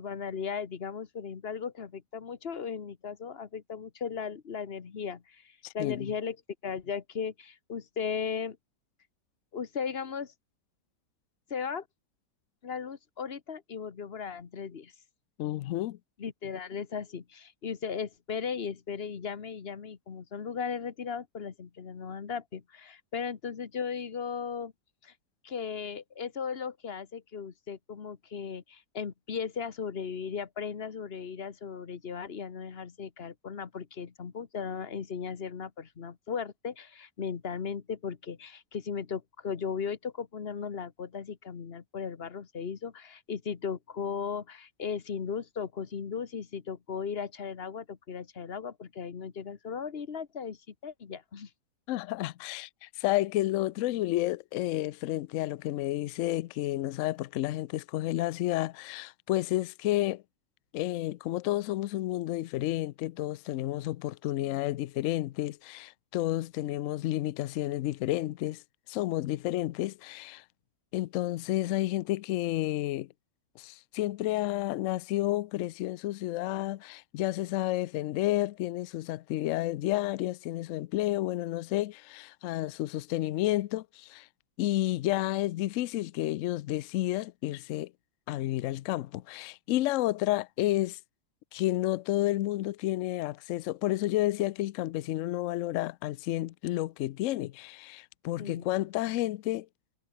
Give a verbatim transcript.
banalidades, digamos, por ejemplo, algo que afecta mucho, en mi caso afecta mucho la, la energía, la Sí, energía eléctrica, ya que usted, usted, digamos, se va la luz ahorita y volvió por allá en tres días. ujú, Literal es así. Y usted espere y espere y llame y llame y como son lugares retirados, pues las empresas no van rápido. Pero entonces yo digo que eso es lo que hace que usted como que empiece a sobrevivir y aprenda a sobrevivir, a sobrellevar y a no dejarse de caer por nada, porque el campo te enseña a ser una persona fuerte mentalmente, porque que si me tocó, llovió y tocó ponernos las botas y caminar por el barro se hizo, y si tocó eh, sin luz, tocó sin luz, y si tocó ir a echar el agua, tocó ir a echar el agua, porque ahí no llega solo a abrir la llavecita y ya. ¿Sabe qué es lo otro, Juliet? Eh, frente a lo que me dice de que no sabe por qué la gente escoge la ciudad, pues es que eh, como todos somos un mundo diferente, todos tenemos oportunidades diferentes, todos tenemos limitaciones diferentes, somos diferentes. Entonces hay gente que siempre ha- nació, creció en su ciudad, ya se sabe defender, tiene sus actividades diarias, tiene su empleo, bueno, no sé, ah, su sostenimiento, y ya es difícil que ellos decidan irse a vivir al campo. Y la otra es que no todo el mundo tiene acceso, por eso yo decía que el campesino no valora al cien lo que tiene, porque Sí. cuánta gente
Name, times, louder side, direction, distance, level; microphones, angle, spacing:
voice 1, 0.0-6.4 6.6-8.6 9.5-10.3 11.5-11.8 12.6-14.9 16.2-24.7 25.0-25.1 25.4-51.5 64.4-64.6 98.4-98.7, left 6 dB, 40° left, 1.3 m, -37 dB
voice 2, 5.6-6.1 15.4-16.0 51.9-60.2 60.7-70.4 70.9-73.1 73.6-84.3 84.6-87.9 88.3-91.0 91.5-99.7, left 15 dB, 75° left, 0.7 m, -31 dB
omnidirectional pair, 1.9 m